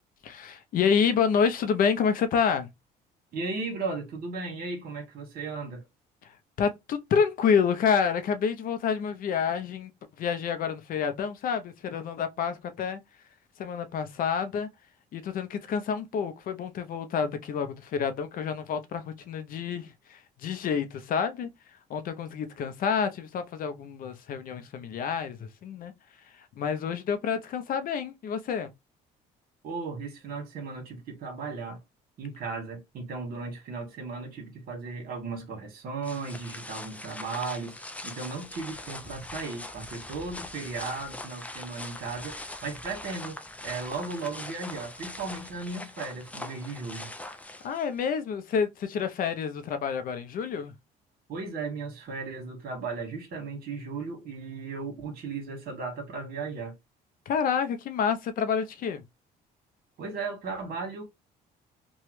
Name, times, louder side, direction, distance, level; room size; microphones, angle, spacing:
voice 1, 0.2-2.7 6.6-9.9 10.2-13.0 13.6-14.7 15.1-21.5 21.9-25.9 26.4-28.7 47.6-50.7 57.3-59.0, left 6 dB, 55° left, 0.6 m, -28 dB
voice 2, 3.3-5.8 29.6-31.8 32.2-47.1 51.3-56.7 60.0-61.0, right 4 dB, 60° right, 1.5 m, -36 dB
sound 1, 36.0-48.0, left 2 dB, 10° left, 0.4 m, -42 dB
3.0 x 2.3 x 3.1 m
cardioid pair, 110°, 17 cm